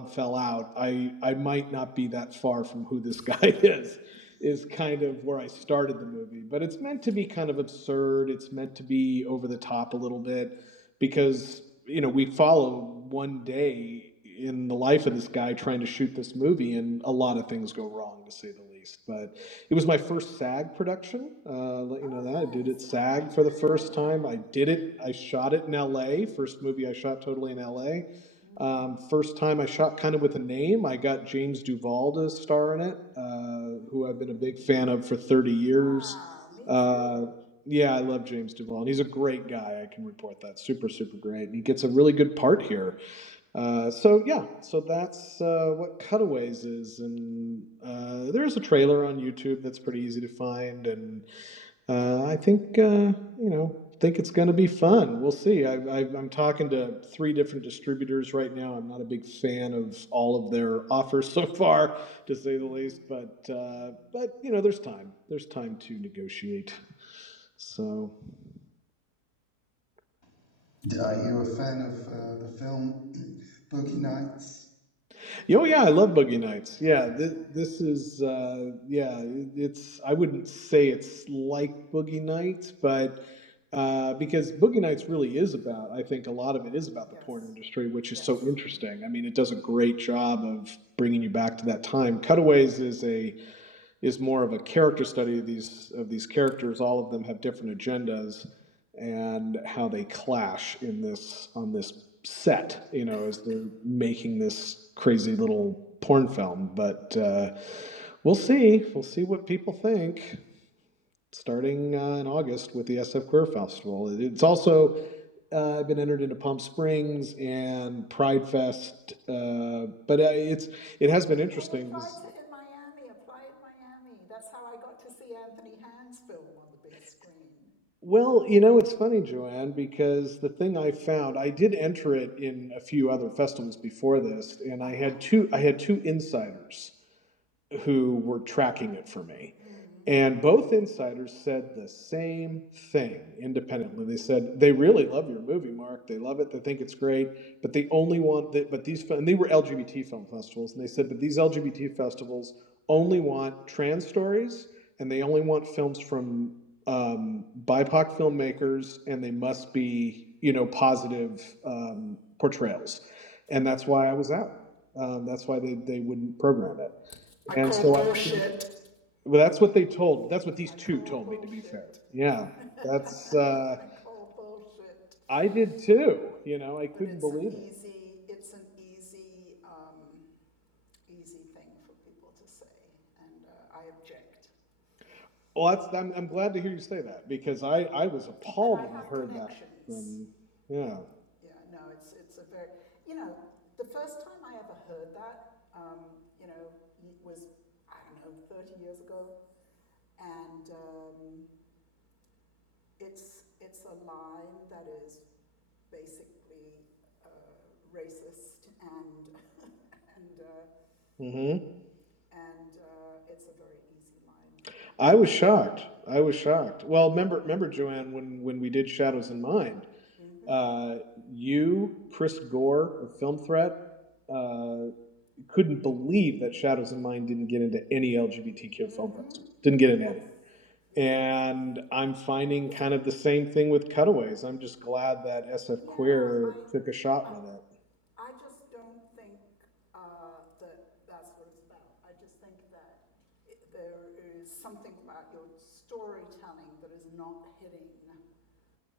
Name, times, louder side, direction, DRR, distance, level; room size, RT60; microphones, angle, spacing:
voice 1, 0.0-10.5 11.0-11.6 11.9-28.0 28.6-36.2 36.7-37.3 37.7-53.7 54.0-68.1 75.1-97.0 97.6-98.5 98.9-101.9 102.2-105.7 106.0-110.4 111.3-115.2 115.5-118.9 119.3-121.9 128.0-136.9 137.7-139.5 140.1-152.5 152.9-154.6 155.0-156.5 156.9-164.5 164.9-167.1 167.5-168.0 169.3-171.9 172.1-172.5 172.8-173.0 173.3-173.8 175.3-177.6 185.1-185.3 185.6-189.5 189.9-190.3 190.7-191.0 211.2-211.6 214.6-219.8 220.5-223.7 224.3-224.9 225.5-229.1 229.6-230.2 231.0-237.6, equal, 5° right, 7 dB, 0.9 m, -27 dB
voice 2, 22.0-24.4 28.4-28.9 33.6-34.7 35.6-37.3 62.6-63.1 63.7-64.2 75.3-75.8 76.7-77.2 77.4-77.8 87.0-87.3 88.1-88.3 88.7-89.0 89.6-89.7 103.1-103.7 121.5-127.0 127.2-127.7 134.8-135.2 139.5-140.5 143.8-144.1 150.9-151.2 167.1-168.5 170.7-171.8 172.8-173.3 173.8-175.0 175.3-175.6 176.9-180.2 181.1-184.5 188.6-190.2 191.4-193.4 193.8-195.4 195.7-197.5 197.9-199.3 200.2-201.5 203.0-205.2 205.9-206.8 207.2-209.7 210.1-210.7 212.3-214.6 214.9-215.0 220.2-220.5 228.8-229.4 230.0-230.1 230.9-231.3 235.7-236.6 237.2-237.3 238.2-239.4 239.9-240.8 241.1-243.0 243.5-248.2, left 2 dB, 60° left, 7 dB, 5.1 m, -43 dB
voice 3, 70.8-74.6, left 1 dB, 40° left, 5 dB, 6.4 m, -32 dB
28.0 x 27.5 x 7.7 m, 0.89 s
omnidirectional pair, 1.8 m